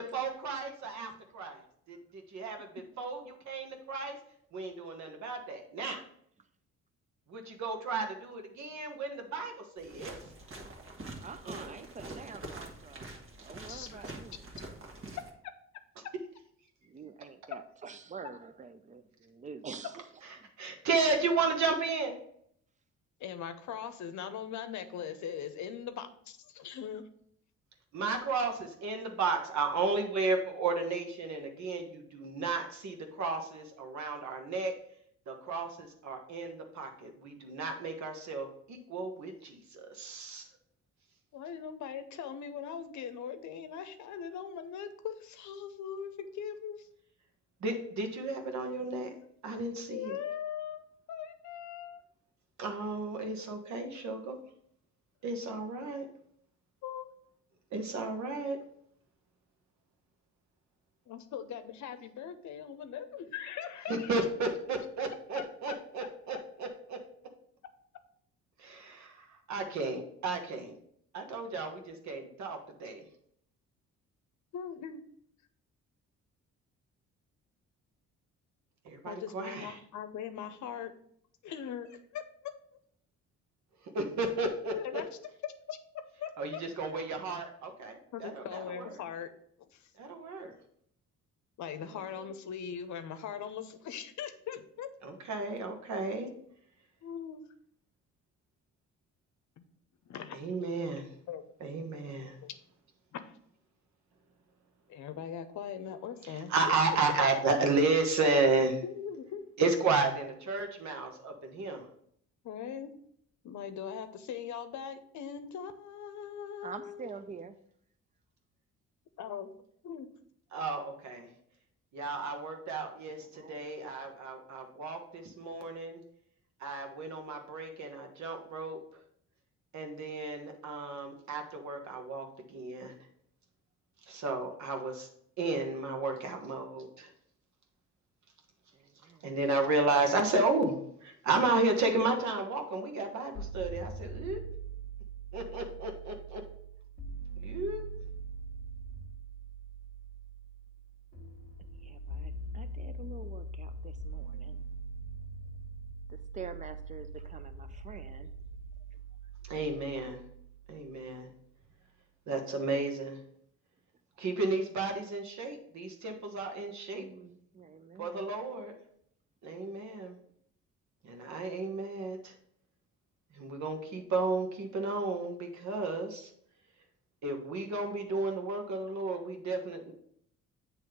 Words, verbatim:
Before Christ or after Christ? Did, did you have it before you came to Christ? We ain't doing nothing about that. Now, would you go try to do it again when the Bible says? Uh-uh, I ain't put it down. Don't worry about you. You ain't got to worry, baby. No. Ted, you want to jump in? And my cross is not on my necklace. It is in the box. My cross is in the box. I only wear it for ordination. And again, you do not see the crosses around our neck. The crosses are in the pocket. We do not make ourselves equal with Jesus. Why didn't nobody tell me when I was getting ordained? I had it on my necklace. Oh, Lord, forgive me. Did, did you have it on your neck? I didn't see it. Oh, it's okay, sugar. It's all right. It's all right. I still got the happy birthday on my necklace. I can't. I can't. I told y'all we just can't talk today. Everybody quiet. I read my heart. Oh, you just gonna wear your heart? Okay. That'll, that'll wear my heart. That'll work. Like the heart on the sleeve, or my heart on the sleeve. Okay, okay. Amen. Amen. Everybody got quiet in that listen. I, I, I, I, listen. It's quiet in the church mouse up in here. Right? Like, do I have to sing y'all back? And I... I'm still here. Oh. Oh, okay. Y'all, I worked out yesterday. I, I, I walked this morning. I went on my break and I jumped rope. And then um, after work, I walked again. So I was in my workout mode. And then I realized, I said, oh, I'm out here taking my time walking. We got Bible study. I said, you. Yeah, but I, I did a little workout this morning. The Stairmaster is becoming my friend. Amen. Amen. That's amazing. Keeping these bodies in shape. These temples are in shape. Amen. For the Lord. Amen. And I ain't mad. And we're going to keep on keeping on, because if we going to be doing the work of the Lord, we definitely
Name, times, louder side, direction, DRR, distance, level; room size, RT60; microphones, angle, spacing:
voice 1, 0.0-1.6 1.9-2.7 3.0-4.2 4.5-6.0 7.3-10.2 11.4-11.8 20.6-22.2 27.9-34.7 35.3-40.5 47.6-49.1 49.4-50.2 52.6-54.4 55.2-56.1 57.7-58.6 63.9-67.0 68.6-70.8 71.1-73.0 78.8-79.8 83.9-85.0 86.4-89.0 90.0-90.5 91.9-92.3 95.0-96.3 100.3-101.1 101.6-102.4 106.2-108.8 109.6-111.9 120.5-121.3 121.9-126.0 126.6-128.8 129.7-133.0 134.1-135.1 135.4-137.1 139.2-144.4 145.3-146.4 147.4-147.8 159.4-160.2 160.7-161.3 162.3-163.2 164.2-167.0 168.0-168.8 169.4-170.2 171.0-172.3 173.3-176.3 177.2-179.9, right 3 dB, 65° right, 4 dB, 1.3 m, -33 dB
sound 1, 9.8-15.3, right 2 dB, 45° right, 1.6 m, -45 dB
voice 2, 11.2-13.1 13.4-14.4 16.8-20.0 20.4-20.5 116.6-117.5 123.1-124.0 138.7-139.3 151.6-154.6 156.1-158.3 167.0-168.3, right 5 dB, 25° right, 11 dB, 0.5 m, -47 dB
voice 3, 13.6-14.0 15.2-15.5 16.0-16.1 23.2-27.0 41.3-46.9 49.9-50.8 51.1-52.0 56.8-57.1 61.1-64.2 65.3-65.8 74.5-75.0 79.0-80.9 81.4-82.5 84.7-85.1 85.4-85.8 86.2-86.6 88.1-89.3 89.7-89.9 91.6-94.9 97.0-97.5 99.6-99.7 100.1-100.4 101.3-101.4 102.4-102.5 103.1-103.3 104.9-106.5 108.8-109.5 112.4-112.9 113.4-117.1 119.2-119.5 119.8-120.1, left 8 dB, 70° left, 9 dB, 0.7 m, -40 dB
sound 2, 143.4-161.3, right 3 dB, 30° left, 1.4 m, -42 dB
7.7 x 3.2 x 4.9 m, 0.67 s
cardioid pair, 90°, 30 cm